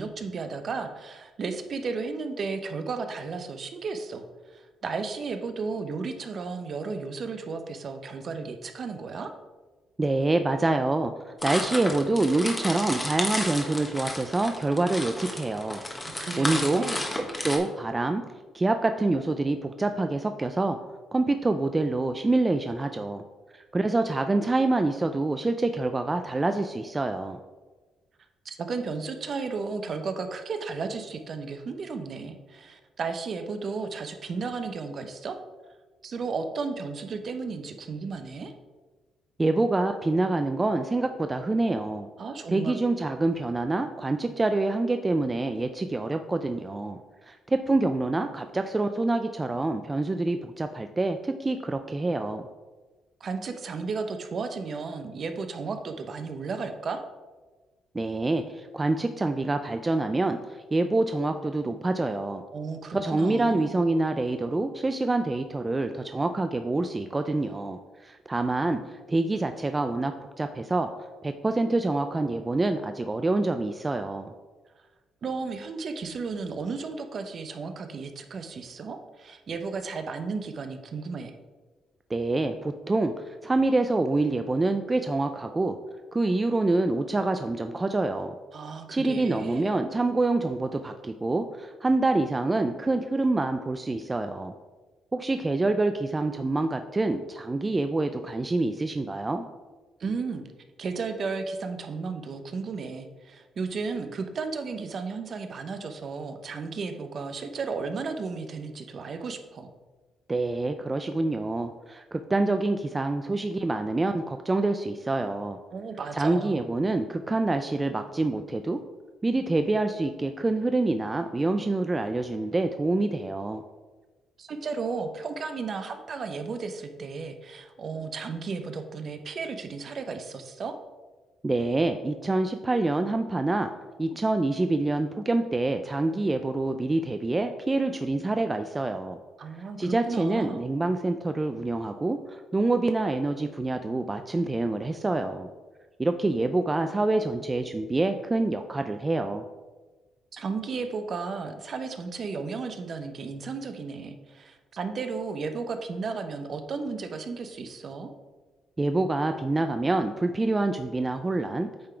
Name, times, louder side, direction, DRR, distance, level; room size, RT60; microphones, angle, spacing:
voice 1, 0.0-9.3 16.0-17.0 28.4-35.4 36.0-38.5 42.2-42.7 53.2-57.0 62.5-63.7 75.2-81.3 88.5-89.7 100.0-100.4 100.8-109.7 115.7-116.6 124.4-130.7 139.4-140.7 150.3-158.1, right 4 dB, 50° right, 7 dB, 0.8 m, -34 dB
voice 2, 10.0-15.8 16.4-18.2 18.5-20.8 21.1-23.2 23.5-27.4 39.4-42.1 42.5-47.0 47.3-52.5 57.9-62.4 62.9-70.9 71.2-74.3 82.1-85.8 86.1-88.3 88.9-94.5 95.1-99.4 110.3-115.6 116.1-118.8 119.2-123.6 131.4-133.7 134.0-139.2 139.8-145.5 146.0-149.4 158.8-161.7, right 2 dB, 20° right, 7 dB, 0.4 m, -26 dB
sound 1, 11.4-17.6, left 1 dB, 15° left, 1.2 m, -32 dB
8.6 x 3.7 x 4.4 m, 1.3 s
cardioid pair, 90°, 0 cm